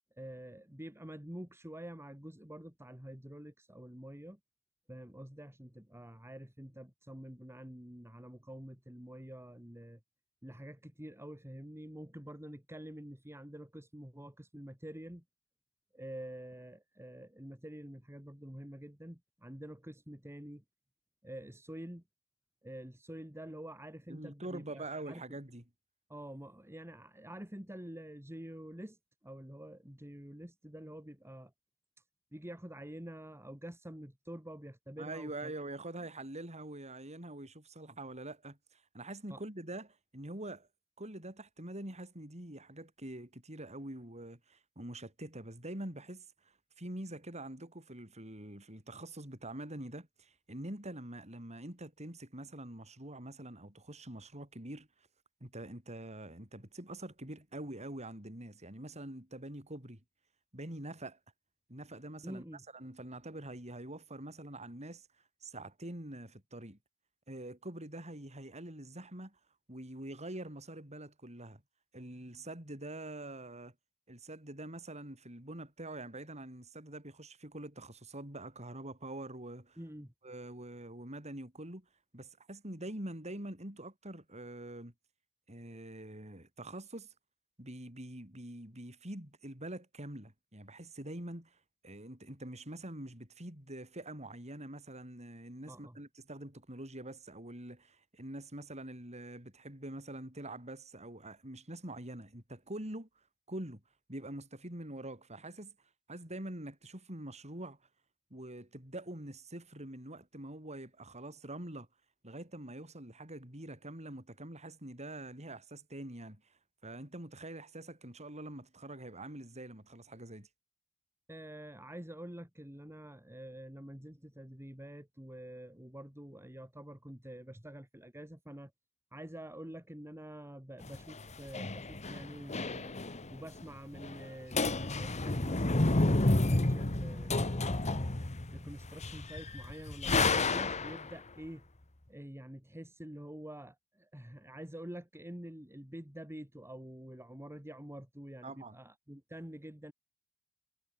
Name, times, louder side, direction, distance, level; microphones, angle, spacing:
voice 1, 0.2-4.4 4.9-10.0 10.4-15.2 15.9-20.6 21.2-22.0 22.6-25.4 26.1-29.0 29.2-31.5 32.3-35.5 39.3-39.4 62.2-62.6 79.8-80.1 95.7-96.0 121.3-128.7 129.1-133.0 133.3-138.0 138.5-141.6 142.1-149.9, right 1 dB, 10° right, 2.7 m, -47 dB
voice 2, 24.1-25.6 35.0-40.7 41.0-46.3 46.8-54.9 55.4-60.0 60.5-61.2 61.7-62.4 62.7-65.1 65.4-66.8 67.3-69.4 69.7-71.6 71.9-73.7 74.1-79.8 80.2-81.9 82.1-84.9 85.5-87.1 87.6-91.6 91.8-103.1 103.5-103.8 104.1-105.7 106.1-107.8 108.3-111.9 112.2-116.4 116.8-120.5 148.4-148.8, right 1 dB, 30° right, 6.8 m, -45 dB
sound 1, 130.8-133.4 133.6-133.7 133.9-134.3 134.5-141.1, left 2 dB, 30° left, 1.5 m, -31 dB
head